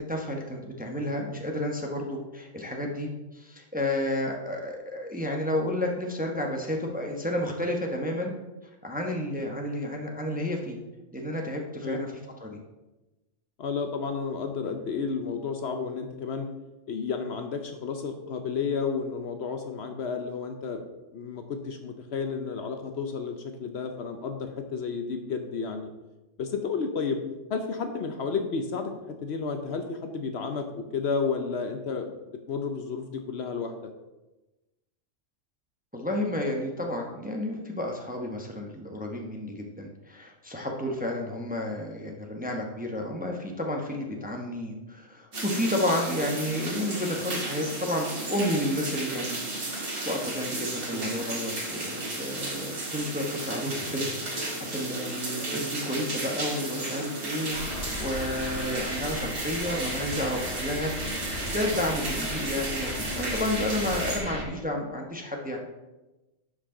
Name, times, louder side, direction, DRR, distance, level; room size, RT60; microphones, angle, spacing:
voice 1, 0.0-8.3 8.8-10.8 11.1-12.6 35.9-49.4 49.7-60.9 61.5-65.6, left 1 dB, 10° right, 1 dB, 0.8 m, -31 dB
voice 2, 13.6-16.5 16.9-20.8 21.1-25.9 26.4-27.2 27.5-32.1 32.5-33.7, left 5 dB, 60° left, 5 dB, 0.9 m, -31 dB
sound 1, 45.3-64.2, right 2 dB, 80° right, 2.2 m, -34 dB
sound 2, 57.5-64.4, equal, 35° right, 1.7 m, -35 dB
11.0 x 4.9 x 3.7 m, 1.1 s
omnidirectional pair, 1.3 m